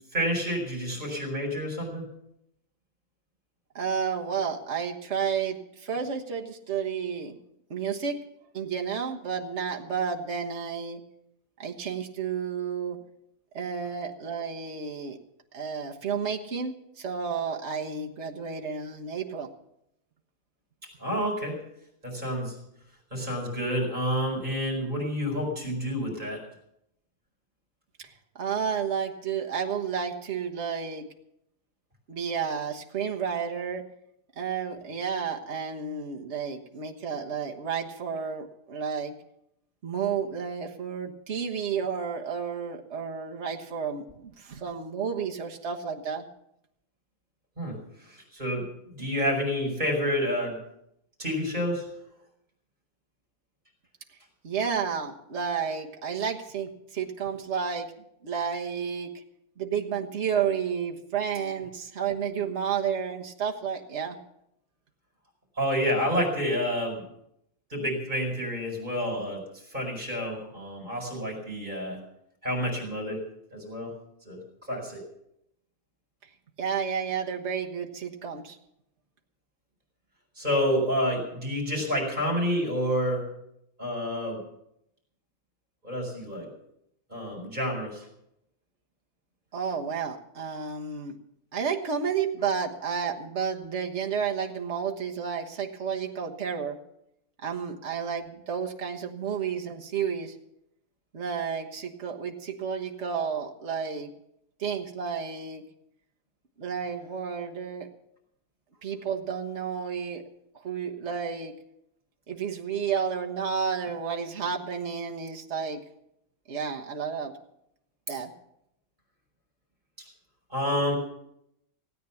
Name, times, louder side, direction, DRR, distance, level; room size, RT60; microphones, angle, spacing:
voice 1, 0.1-2.0 21.0-21.6 22.0-22.6 23.1-26.4 47.6-50.6 51.2-51.9 65.6-67.0 67.7-72.0 72.4-73.2 73.5-73.9 74.2-75.0 80.3-83.3 83.8-84.4 85.8-86.5 87.1-88.0 120.0-120.1 120.5-121.0, equal, 30° right, -1 dB, 5.0 m, -29 dB
voice 2, 3.7-7.4 7.7-8.2 8.5-11.0 11.6-13.0 13.5-15.2 15.5-19.5 28.3-31.0 32.1-33.8 34.4-39.1 39.8-46.2 54.4-57.9 58.2-59.2 59.6-64.2 76.6-78.6 89.5-91.1 91.5-96.8 97.4-100.3 101.1-104.1 104.6-105.6 106.6-107.9 108.8-110.2 110.6-111.5 112.3-115.8 116.5-117.3 118.1-118.3, right 6 dB, 50° right, 1 dB, 1.6 m, -31 dB
17.0 x 9.3 x 7.1 m, 0.79 s
omnidirectional pair, 1.5 m